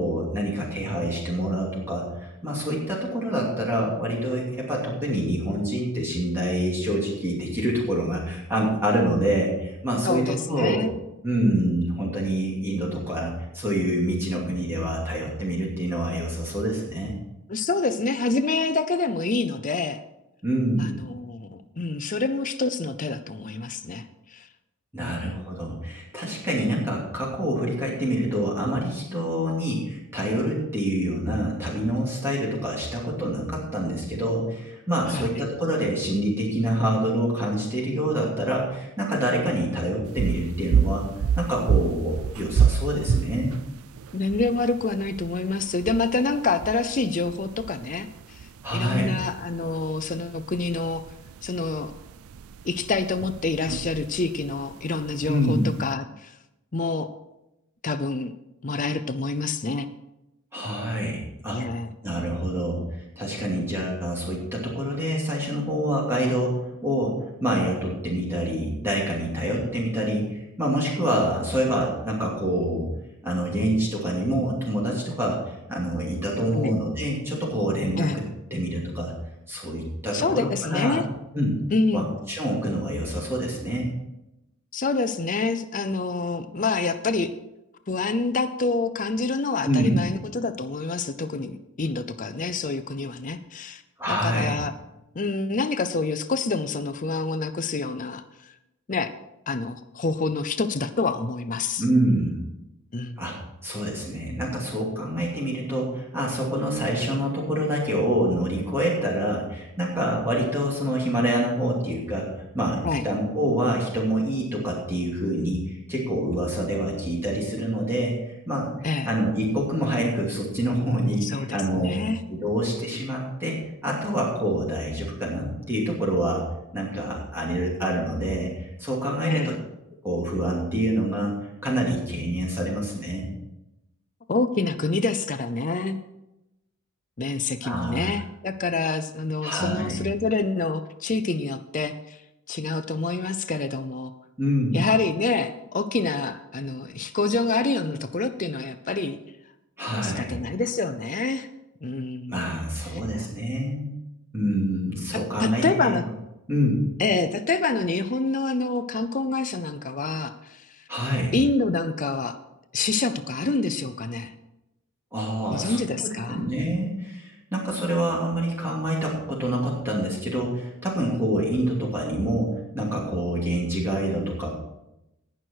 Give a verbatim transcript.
こう何か手配してもらうとか、まあ、そういったところだったら、割とやっぱ特に日本人って信頼正直できるところがああるので、まあ、そういうとそうですね。ころを、うん、本当にインドとか、そういう未知の国では頼ってみるっていうのは良さそうですね。そうですね、初めだけでもいいので、うあん。の、うん、それも一つの手だと思いますね。なるほど。確かになんか過去を振り返ってみると、あまり人に頼るっていうような旅のスタイルとかしたことなかったんですけど、まあそういったはい。ところで心理的なハードルを感じているようだったら、なんか誰かに頼ってみるっていうのは、なんかこう、良さそうですね。全然悪くはないと思います。で、またなんか新しい情報とかね、いろんはい。な、あの、その国の、その、行きたいと思っていらっしゃる地域のいろんな情報とうん。かも多分もらえると思いますね。はい。あ、ね。なるほど。確かにじゃあ、そういったところで最初の方はガイドを、まあ、雇ってみたり、誰かに頼ってみたり、まあ、もしくは、そういえば、なんかこう、あの、現地とかにも友達とか、あの、いたと思うはい。ので、ちょっとこう連絡取っはい。てみるとか、そういったとそうでころから、すね。うん、うん。ワンクッション置くのは良さそうですね。そうですね。あの、まあ、やっぱり不安だと感じるのは当たり前うん。のことだと思います。特にインドとかね、そういう国はね。だかはい。ら、うん、何かそういう少しでもその不安をなくすような、ね、あの、方法の一つだとは思いまうす。ん。うん。あ、そうですね。なんかそう考えてみると、あ、そこの最初のところだけを乗り越えたら、なんか割とそのヒマラヤの方っていうか、まあはい。北の方は人もいいとかっていう風に結構噂では聞いたりするので、まあ、ええ。あの、一刻も早くそっちの方に、そうですあの、ね。移動してしまって、あとはこう大丈夫かなっていうところは、なんかある、あるので、そう考えると、はい。こう不安っていうのがかなり軽減されますね。大きな国ですからね。面積もあね。だから、その、あ、そのそれはい。ぞれの地域によって違うと思いますけれども、うん。やはりね、大きなあの飛行場があるようなところっていうのはやっぱり仕方なはい。いですよね。うん。まあ、そうですね。うん、そう考た例えばあのえてうん。ええ、例えばあの日本のあの観光会社なんかは、はい。インドなんかは支社とかあるんでしょうかね？ごああ、存知ですそうですか？ね。なんかそれはあんまり考えたことなかったんですけど、多分こうインドとかにも、なんかこう現地ガイドとか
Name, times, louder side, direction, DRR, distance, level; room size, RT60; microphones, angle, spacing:
voice 1, 0.0-10.2 10.5-10.8 11.2-17.1 20.4-21.0 24.9-41.1 41.4-43.5 48.6-49.1 55.3-55.7 60.5-61.6 62.0-62.8 63.2-66.6 66.8-67.2 67.4-72.9 73.2-78.2 78.5-79.1 79.5-81.0 81.3-81.6 81.9-83.9 89.6-90.1 94.0-94.5 101.8-102.4 103.2-103.3 103.6-112.3 112.5-122.0 122.3-123.6 123.8-126.4 126.7-129.5 130.0-131.3 131.6-133.3 137.6-138.1 139.4-140.0 144.4-144.8 149.8-150.4 152.3-153.9 154.3-155.9 156.5-156.8 160.9-161.3 165.1-165.8 166.3-174.5, right 1 dB, 10° right, -4 dB, 2.6 m, -26 dB
voice 2, 10.0-10.9 17.5-20.0 20.8-24.5 25.0-25.4 35.1-35.4 44.1-51.0 51.4-51.9 52.6-56.4 56.7-57.1 57.8-58.3 58.6-59.9 61.5-61.9 76.5-76.7 78.0-78.2 80.1-81.1 81.7-82.1 84.7-87.3 87.9-93.8 94.1-94.7 95.1-98.2 98.9-99.1 99.5-101.8 102.9-103.2 112.8-113.0 118.8-119.1 121.2-122.2 129.3-129.6 134.3-136.0 137.2-142.2 142.5-144.1 144.7-149.2 149.9-151.5 151.8-152.5 152.9-153.3 155.1-156.0 157.0-160.7 161.3-162.4 162.7-164.3 165.5-166.5, left 3 dB, 35° left, 10 dB, 0.6 m, -27 dB
sound 1, 40.0-55.9, right 7 dB, 75° right, 0.4 m, -29 dB
18.0 x 6.3 x 4.6 m, 0.89 s
head